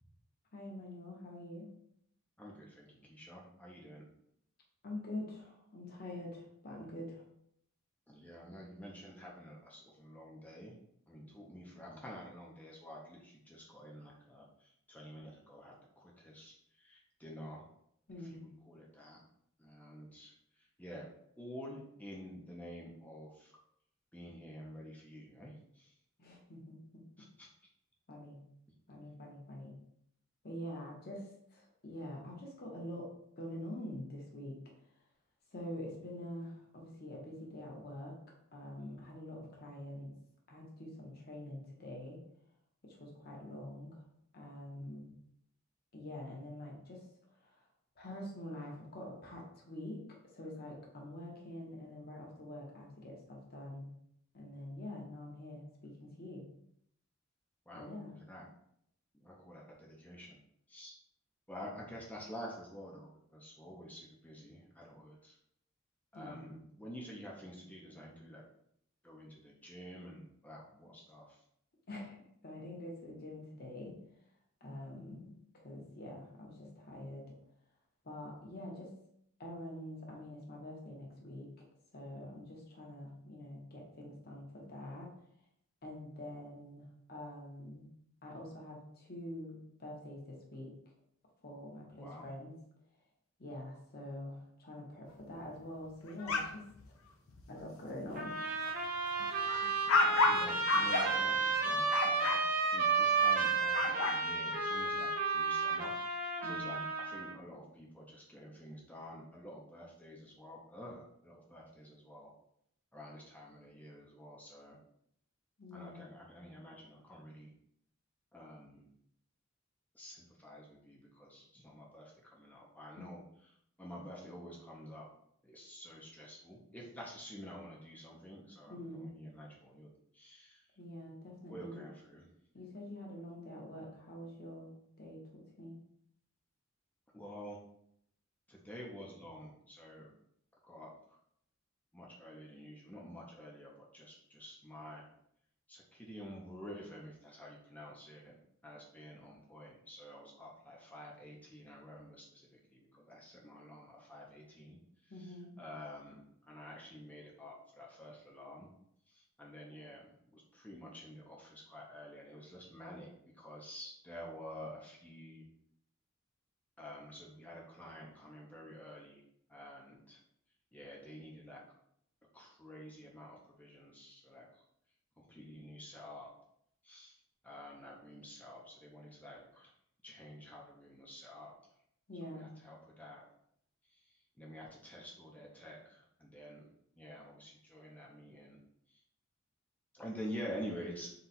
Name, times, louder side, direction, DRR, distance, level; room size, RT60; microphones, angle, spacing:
voice 1, 0.5-1.7 4.8-7.2 18.1-18.4 26.2-27.0 28.1-28.5 28.9-29.8 30.4-33.1 33.4-34.5 35.5-38.2 38.5-40.1 40.5-42.2 42.8-44.0 44.3-45.2 45.9-47.1 47.4-47.6 48.0-50.0 50.3-53.9 54.3-56.5 57.7-58.2 66.1-66.6 71.9-72.2 72.4-74.0 74.6-77.3 78.0-78.9 79.4-81.5 81.9-85.1 85.8-87.9 88.2-90.7 91.4-92.6 93.4-96.9 97.5-98.5 106.4-106.8 115.6-116.0 123.0-123.1 128.7-129.1 130.8-131.8 132.5-135.8 155.1-155.5 182.1-182.5, left 1 dB, 50° left, -1 dB, 1.0 m, -46 dB
voice 2, 2.4-4.1 8.1-10.8 11.1-17.6 18.2-19.2 19.6-21.1 21.4-23.5 24.1-25.9 27.2-27.5 44.8-44.9 57.7-57.9 58.2-58.5 59.1-60.4 60.7-60.9 61.5-65.4 66.1-68.4 69.0-71.4 74.6-74.8 91.9-92.3 99.5-99.7 100.3-105.9 106.5-112.3 112.9-114.8 115.7-117.5 118.3-118.9 119.9-123.2 123.8-125.1 125.4-130.6 131.5-132.3 137.1-137.6 138.5-140.1 140.6-141.2 141.9-145.1 145.7-148.3 148.6-154.8 155.0-158.7 159.1-163.1 163.4-165.4 166.8-169.2 169.5-170.2 170.7-171.6 172.3-174.5 175.2-176.3 176.8-179.7 180.0-181.5 182.2-183.2 183.9-186.7 187.0-188.6 188.9-189.0 189.9-191.1, equal, 10° left, -3 dB, 0.6 m, -49 dB
sound 1, 96.1-96.9 97.3-97.5 97.9-98.2 98.6-102.4 103.6-104.2, left 3 dB, 85° left, 0.6 m, -32 dB
Trumpet, 98.1-107.3, right 4 dB, 45° right, 0.7 m, -32 dB
3.9 x 2.4 x 4.2 m, 0.71 s
head